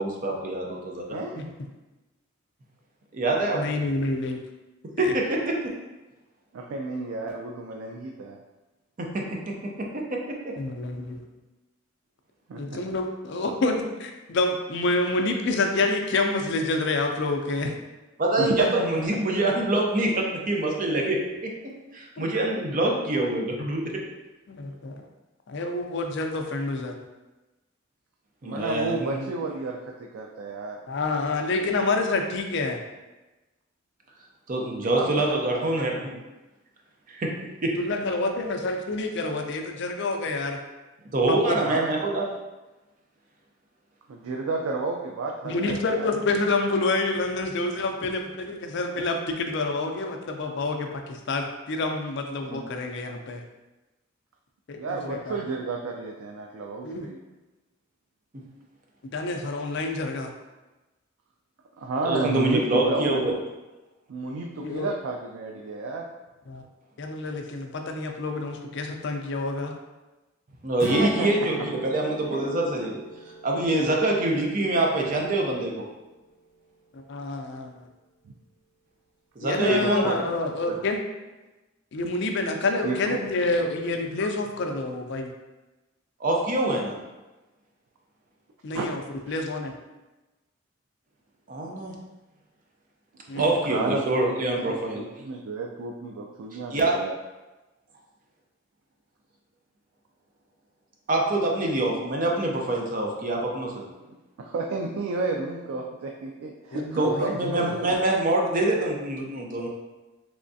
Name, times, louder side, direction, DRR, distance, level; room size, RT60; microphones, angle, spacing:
voice 1, 0.0-1.2 3.1-3.7 5.0-5.7 9.0-10.5 18.2-21.5 21.9-24.0 28.4-29.3 34.5-36.2 37.1-37.3 37.6-37.7 41.1-42.3 52.5-52.6 62.0-63.3 70.6-72.9 73.4-75.8 79.4-80.2 80.7-80.8 86.2-86.9 91.5-92.0 93.4-95.0 96.7-96.9 101.1-103.8 107.0-109.7, right 2 dB, 40° right, 0 dB, 0.6 m, -25 dB
voice 2, 1.1-1.4 6.5-8.4 12.5-12.8 18.4-18.7 28.4-30.8 34.9-35.4 35.7-35.8 41.6-42.0 44.1-46.1 54.7-57.2 61.8-63.4 64.1-66.1 71.0-71.3 78.2-78.3 79.6-80.1 82.8-83.2 88.7-88.8 89.3-89.4 93.2-93.4 93.7-97.1 104.4-108.0, right 3 dB, 90° right, 0 dB, 0.4 m, -31 dB
voice 3, 3.5-4.4 5.0-5.1 10.6-11.2 12.6-17.7 22.2-22.5 24.5-25.0 25.5-26.9 30.9-32.8 37.8-40.6 41.3-41.6 45.4-53.4 54.7-55.4 56.8-57.1 59.1-60.3 64.6-64.9 66.5-66.6 67.0-69.7 72.3-72.5 76.9-77.9 79.4-81.0 81.9-85.3 88.6-89.0 89.3-89.7 93.3-93.5 106.7-107.6, left 2 dB, 60° left, 4 dB, 0.4 m, -28 dB
Strum, 70.8-75.0, right 1 dB, 15° left, 0.7 m, -36 dB
3.5 x 3.1 x 2.6 m, 1.1 s
head